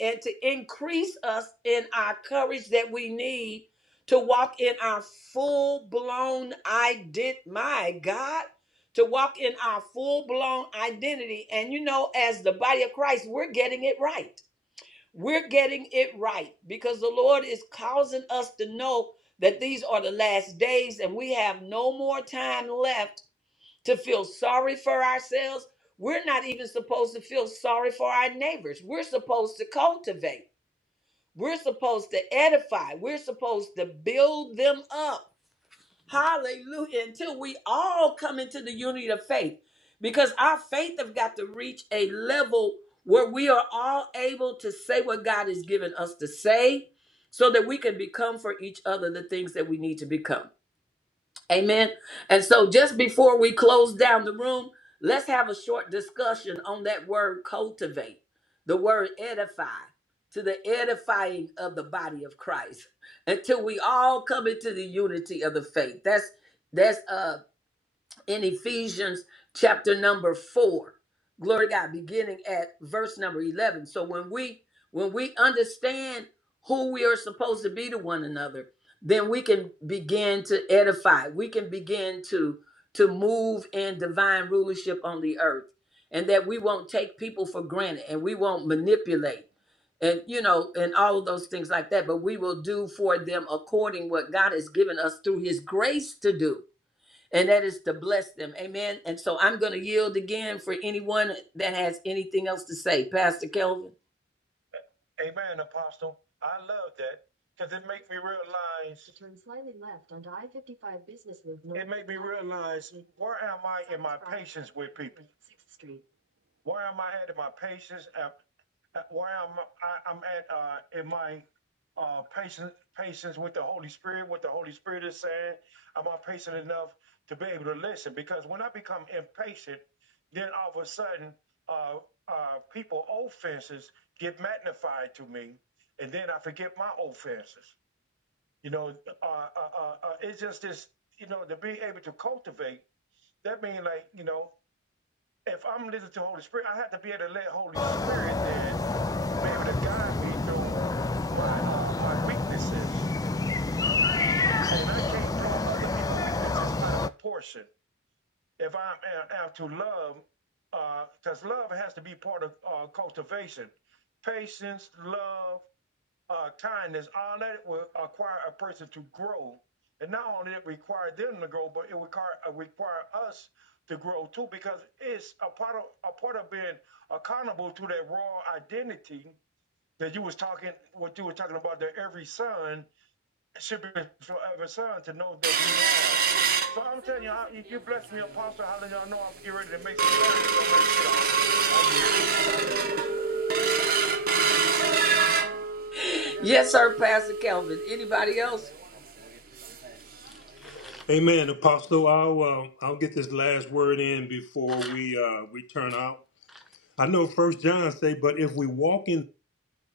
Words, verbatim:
and to increase us in our courage that we need to walk in our full-blown identity. My God, to walk in our full-blown identity. And you know, as the body of Christ, we're getting it right. We're getting it right because the Lord is causing us to know that these are the last days and we have no more time left to feel sorry for ourselves. We're not even supposed to feel sorry for our neighbors. We're supposed to cultivate. We're supposed to edify. We're supposed to build them up. Hallelujah. Until we all come into the unity of faith. Because our faith have got to reach a level where we are all able to say what God has given us to say so that we can become for each other the things that we need to become. Amen. And so just before we close down the room, let's have a short discussion on that word cultivate, the word edify, to the edifying of the body of Christ until we all come into the unity of the faith. That's that's uh in Ephesians chapter number four. Glory to God, beginning at verse number eleven. So when we when we understand who we are supposed to be to one another, then we can begin to edify. We can begin to to move in divine rulership on the earth, and that we won't take people for granted and we won't manipulate. And, you know, and all of those things like that. But we will do for them according what God has given us through his grace to do. And that is to bless them. Amen. And so I'm going to yield again for anyone that has anything else to say. Pastor Kelvin. Amen, Apostle. I love that because it makes me realize. To turn slightly left onto I fifty-five Business Loop. It makes me realize, where am I in my patience with people? sixth Street. Where am I at in my patience? At, where I'm, I, I'm at uh, in my uh, patience, patience with the Holy Spirit, what the Holy Spirit is saying. Am I patient enough to be able to listen? Because when I become impatient, then all of a sudden, uh, uh, people offenses get magnified to me, and then I forget my offenses. You know, uh, uh, uh, it's just this, you know, to be able to cultivate, that means like, you know, if I'm listening to Holy Spirit, I have to be able to let Holy Spirit then be able to guide me through my, my weaknesses. And I can't throw other people's weaknesses out of proportion. If I am, am to love, because uh, love has to be part of uh, cultivation. Patience, love, uh, kindness, all that will require a person to grow. And not only it require them to grow, but it require, uh, require us to grow too, because it's a part of a part of being accountable to that raw identity that you was talking, what you were talking about, that every son should be for every son to know that we have. So I'm telling you, if you bless me, Apostle, hallelujah, I know I'm getting ready to make some. Yes, sir, Pastor Kelvin. Anybody else? Amen, Apostle. I'll uh, I'll get this last word in before we uh, we turn out. I know First John say, but if we walk in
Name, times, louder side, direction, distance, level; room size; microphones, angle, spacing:
voice 1, 0.0-3.6 4.1-5.0 5.3-8.5 8.9-14.3 15.1-19.0 19.4-23.1 23.8-25.6 26.0-30.4 31.4-35.2 36.1-39.5 40.0-42.7 43.1-46.8 47.3-50.4 51.5-54.7 55.0-58.1 58.7-59.8 60.3-62.7 63.0-66.2 66.7-67.4 68.3-69.2 69.5-70.9 71.4-74.5 74.9-76.3 76.7-78.6 79.0-82.6 82.9-85.6 86.1-89.4 90.0-96.6 97.3-103.9 195.9-198.7 200.6-201.0 204.8-205.0, equal, ahead, 1.1 m, -26 dB
voice 2, 105.2-106.1 106.4-107.2 107.6-115.3 115.8-116.0 116.6-118.3 118.9-121.4 122.0-126.9 127.3-129.8 130.3-131.3 131.7-133.9 134.2-135.6 136.0-137.7 138.6-140.9 141.2-142.8 143.4-144.5 145.5-148.8 149.4-150.8 151.3-153.1 154.7-157.7 158.6-160.2 160.7-163.7 164.2-165.6 166.3-169.6 170.0-173.5 173.9-179.3 180.0-182.8 183.5-186.2 186.7-191.3 191.7-192.3, right 3 dB, 75° right, 0.9 m, -34 dB
sound 1, 147.7-157.1, left 3 dB, 20° left, 0.3 m, -28 dB
sound 2, 185.4-187.3 187.7-187.8 188.1-188.5 189.0-189.1 189.4-199.9 200.3-200.4 200.7-200.9 201.4-201.5, right 5 dB, 50° right, 0.9 m, -25 dB
voice 3, 200.6-206.2 207.0-209.2, left 3 dB, 75° left, 1.0 m, -25 dB
12.0 x 4.1 x 5.2 m
head